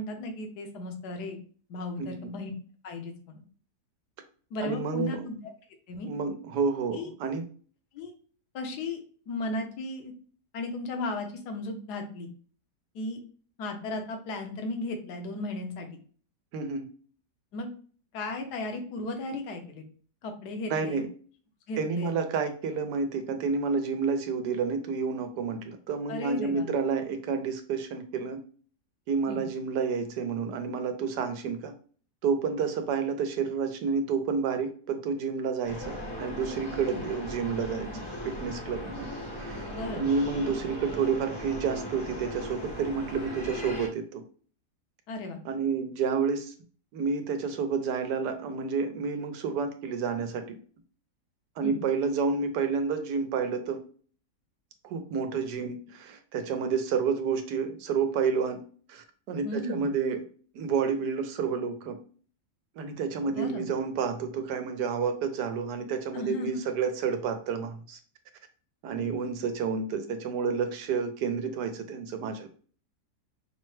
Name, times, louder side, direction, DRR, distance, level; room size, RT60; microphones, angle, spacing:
voice 1, 0.0-1.4 1.7-2.5 2.8-3.4 4.5-5.4 5.9-6.1 6.9-7.1 7.9-8.1 8.5-9.0 9.3-10.1 10.5-12.3 12.9-13.2 13.6-15.9 17.5-17.7 18.1-19.8 20.2-21.0 21.7-22.1 26.1-26.7 29.3-29.5 36.9-37.1 39.7-40.0 45.1-45.4 51.6-51.8 59.4-59.9 63.2-63.7 66.1-66.6, left 2 dB, 75° left, 4 dB, 1.4 m, -35 dB
voice 2, 4.6-5.2 6.1-7.4 16.5-16.8 20.7-21.1 21.8-28.4 29.1-31.7 32.2-37.9 38.2-39.1 39.4-39.6 39.9-44.2 45.4-46.5 46.9-50.6 51.6-53.8 54.8-58.6 58.9-60.2 60.5-62.0 62.8-68.0 68.8-72.6, right 5 dB, 80° right, 7 dB, 1.3 m, -30 dB
sound 1, 35.6-43.9, equal, 25° left, 0.5 m, -38 dB
5.7 x 2.1 x 3.1 m, 0.42 s
omnidirectional pair, 1.8 m